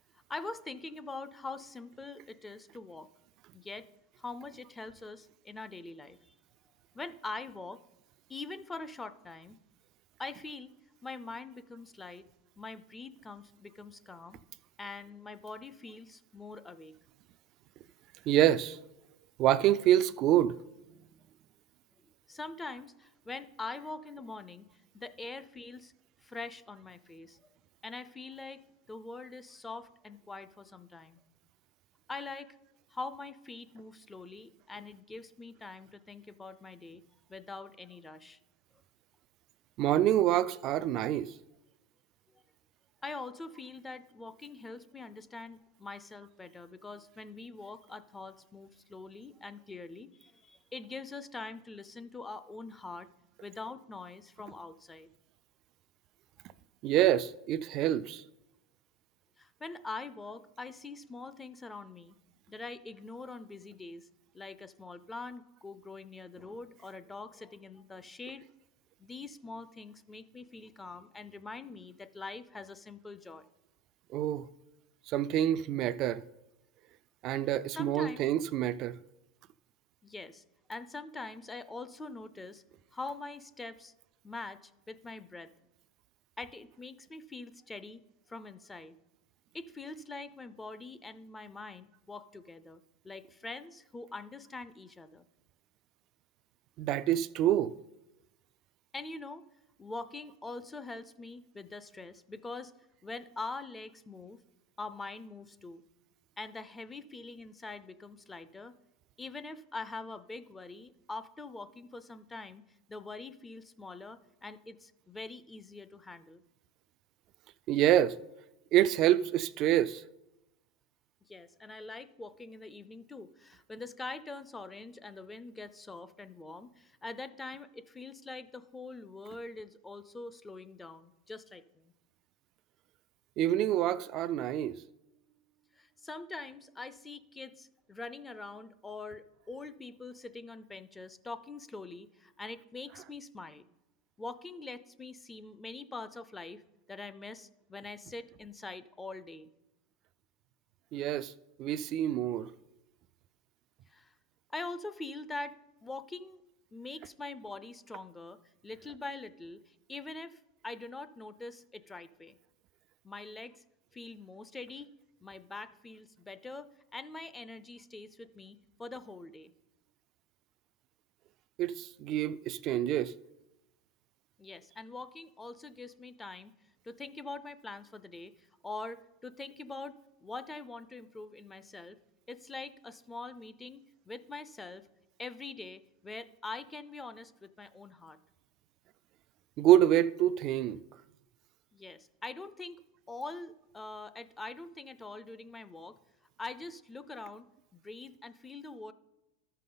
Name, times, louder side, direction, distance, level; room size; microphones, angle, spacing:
voice 1, 0.1-3.1 3.5-3.9 4.2-6.3 6.9-7.8 8.3-9.6 10.2-10.7 11.0-12.3 12.6-14.4 14.8-17.0 22.3-24.7 24.9-25.9 26.2-27.5 27.8-31.2 32.1-32.6 32.9-37.0 37.3-38.4 43.0-53.1 53.4-55.1 59.4-62.2 62.5-64.1 64.3-68.4 69.0-73.5 77.8-78.3 80.0-80.4 80.7-82.6 82.9-83.9 84.2-85.5 86.4-88.0 88.3-89.0 89.5-95.3 98.9-99.4 99.8-102.7 103.0-104.4 104.8-105.8 106.4-108.8 109.2-112.6 112.9-116.4 121.3-131.9 135.8-143.7 144.2-146.6 146.9-149.5 153.9-154.1 154.5-156.4 156.7-158.4 158.6-162.4 163.0-163.6 163.9-169.5 174.4-176.5 176.8-182.0 182.3-184.9 185.2-188.2 191.7-192.8 193.1-196.0 196.4-198.9, left 3 dB, 15° left, 0.5 m, -44 dB
voice 2, 18.3-18.8 19.4-20.6 39.8-41.3 56.8-58.2 74.1-74.5 75.1-76.2 77.2-79.0 96.8-97.7 117.7-118.2 118.7-120.0 133.4-134.8 150.9-151.3 151.6-152.5 171.6-173.1 189.6-190.8, right 12 dB, 50° right, 0.3 m, -27 dB
13.0 x 5.5 x 3.9 m
hypercardioid pair, 100°, 0 cm